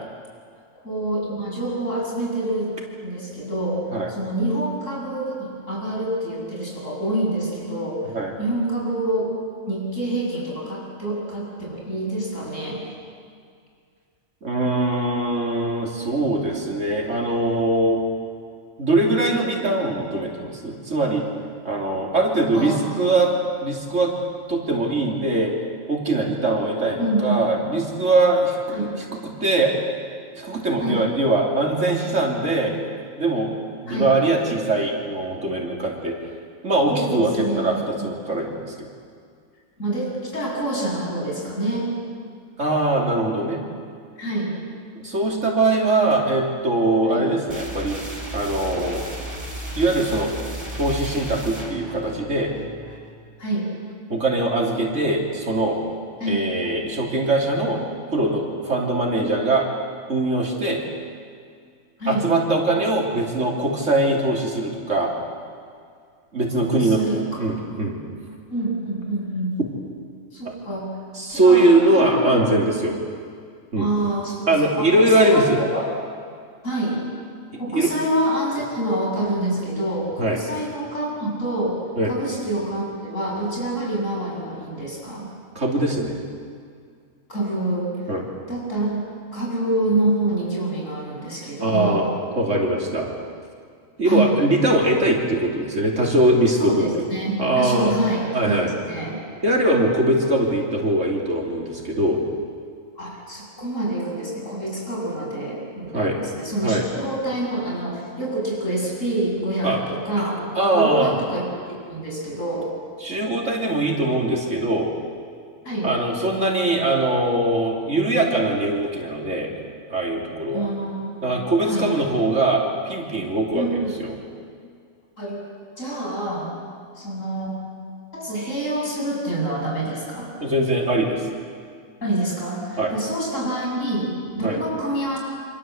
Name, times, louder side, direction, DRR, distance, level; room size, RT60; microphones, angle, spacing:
voice 1, 0.8-2.7 3.0-8.0 8.4-9.3 9.7-12.8 22.5-23.0 27.0-27.4 28.7-28.9 30.8-31.0 33.9-34.1 36.9-37.7 38.0-38.1 39.8-41.9 44.2-44.5 47.1-47.2 53.4-53.7 56.2-56.4 62.0-62.3 66.7-67.6 68.5-69.5 70.3-70.9 71.3-72.5 73.8-75.9 76.6-77.0 77.6-81.8 82.0-85.3 87.3-87.9 88.5-89.0 89.3-92.0 94.0-94.3 96.6-99.2 103.0-110.4 110.7-111.5 111.9-112.7 115.6-115.9 120.5-121.3 121.6-121.9 123.5-123.9 125.2-125.4 125.7-126.5 127.0-127.6 128.1-130.3 132.0-135.2, right 1 dB, 65° left, -3 dB, 8.2 m, -26 dB
voice 2, 14.4-18.0 18.8-21.2 21.7-23.3 23.6-24.1 24.5-25.5 25.9-29.7 30.4-32.8 33.2-33.5 33.8-36.2 36.6-38.9 42.6-43.6 45.0-48.0 48.3-49.0 49.8-50.3 50.7-52.5 54.1-55.8 56.3-57.8 58.1-59.7 60.1-60.8 62.1-65.1 66.3-67.0 67.4-68.0 71.1-72.9 73.7-73.9 74.5-75.6 77.7-77.9 80.2-80.4 82.0-82.1 85.6-86.2 88.1-88.2 91.6-92.1 92.4-93.2 94.0-97.0 97.4-98.0 98.3-98.7 99.4-102.2 105.9-106.2 106.6-106.8 109.6-109.8 110.6-111.1 113.0-115.0 115.8-119.5 119.9-120.7 121.2-124.2 130.4-131.2 132.8-132.9 134.4-134.6, right 2 dB, 60° right, -1 dB, 3.5 m, -21 dB
sound 1, 47.5-53.1, equal, 20° right, 5.8 m, -34 dB
27.5 x 25.5 x 7.9 m, 2.2 s
omnidirectional pair, 1.4 m